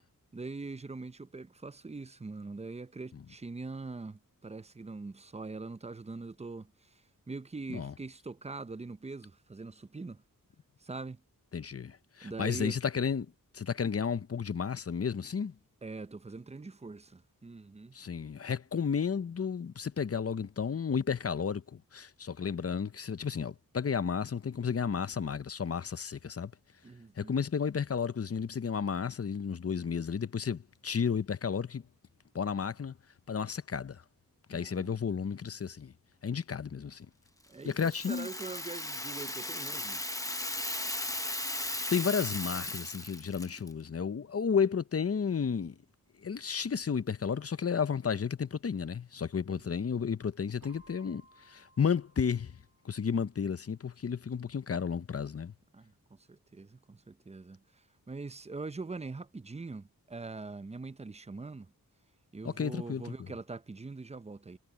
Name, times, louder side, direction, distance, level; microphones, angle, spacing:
voice 1, 0.3-7.0 7.3-10.2 10.8-11.2 12.2-12.8 15.8-18.0 26.8-27.3 34.5-35.2 37.5-40.0 49.5-49.6 55.7-55.9 56.3-61.7 62.3-64.6, right 3 dB, 20° right, 0.5 m, -43 dB
voice 2, 11.5-15.5 17.9-26.5 27.2-31.8 32.3-32.9 33.3-34.0 34.5-35.9 36.2-37.1 37.6-38.3 41.9-45.8 46.2-52.5 52.8-55.5 62.4-63.1, left 6 dB, 40° left, 0.7 m, -32 dB
Rattle (instrument), 37.7-43.7, left 1 dB, 10° left, 1.0 m, -36 dB
Keyboard (musical), 50.6-53.3, right 2 dB, 80° right, 3.7 m, -62 dB
wide cardioid pair, 70°, 35 cm